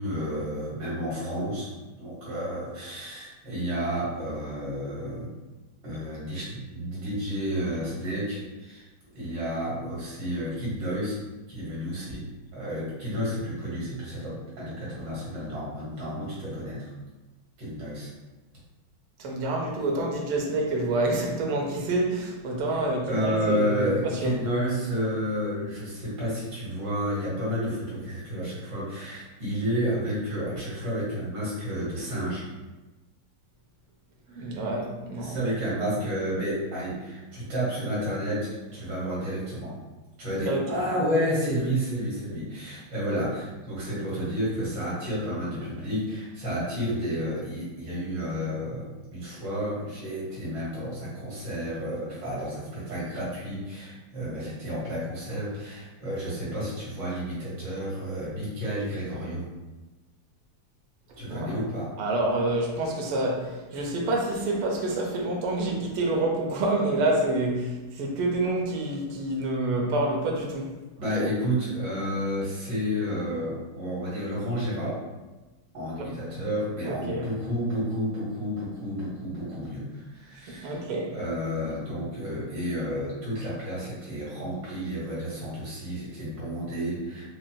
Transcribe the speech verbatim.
heu, même en France. Donc heu, il y a, heu heu, Dish D J, heu, Snake. Il y a aussi, heu, Kid Doise qui est venu aussi. Heu, Kid Doise, c'est plus connu, c'est plus attends années quatre-vingts, c'est maintenant maintenant tu dois connaître Kid Doise. Ça me dit rien du tout. Autant D J Snake, je vois exactement qui c'est. Autant euh, Kid Noise, euh, Heu, pas sûr. Kid Doise, heu, je sais pas si tu vois, il y a pas mal de photos qui circulent à chaque fois. Il est avec, heu, à chaque fois avec un masque, heu, de singe. Ouais, non. C'est avec un masque, heu, mais allez, tu tapes sur internet, tu vas voir directement. Tu vas dire: Ok. «Ah ouais, c'est lui, c'est lui, c'est lui» et voilà. Donc c'est pour te dire que ça attire pas mal de public, ça attire des, heu, il il y a eu, heu, une fois, j'ai été même dans un concert, heu, enfin dans un spectacle gratuit, heu, bah, c'était en plein concert. Heu, je sais pas si tu vois l'imitateur, heu, Michael Gregorio? Tu connais ou pas? Alors, euh, je pense que ça. Je sais pas si c'est parce que ça fait longtemps que j'ai quitté l'Europe ou quoi, mais là, c'est c'est que des noms qui, qui ne me parlent pas du tout. Bah, écoute, heu, c'est, heu, on va dire Laurent Gérard en imitateur, mais en Ok, beaucoup, beaucoup, beaucoup, beaucoup, beaucoup, beaucoup mieux. ok. Heu, donc heu et heu, toute la place était remplie, les rues adjacentes aussi, c'était bondé.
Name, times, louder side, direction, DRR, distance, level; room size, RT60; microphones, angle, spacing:
voice 1, 0.0-1.7 1.9-5.3 5.8-8.9 9.2-11.2 11.5-16.9 17.6-18.1 22.7-32.4 34.3-34.7 35.1-39.7 40.2-59.5 61.2-61.9 71.0-75.0 75.7-80.8 81.1-87.2, equal, 60° right, -7 dB, 2.2 m, -31 dB
voice 2, 19.2-23.9 24.2-24.3 34.3-35.3 40.4-40.6 61.3-61.5 62.0-70.7 76.9-77.3 80.5-81.2, right 2 dB, 80° right, 0 dB, 1.6 m, -27 dB
5.8 x 2.5 x 2.2 m, 1.1 s
omnidirectional pair, 2.3 m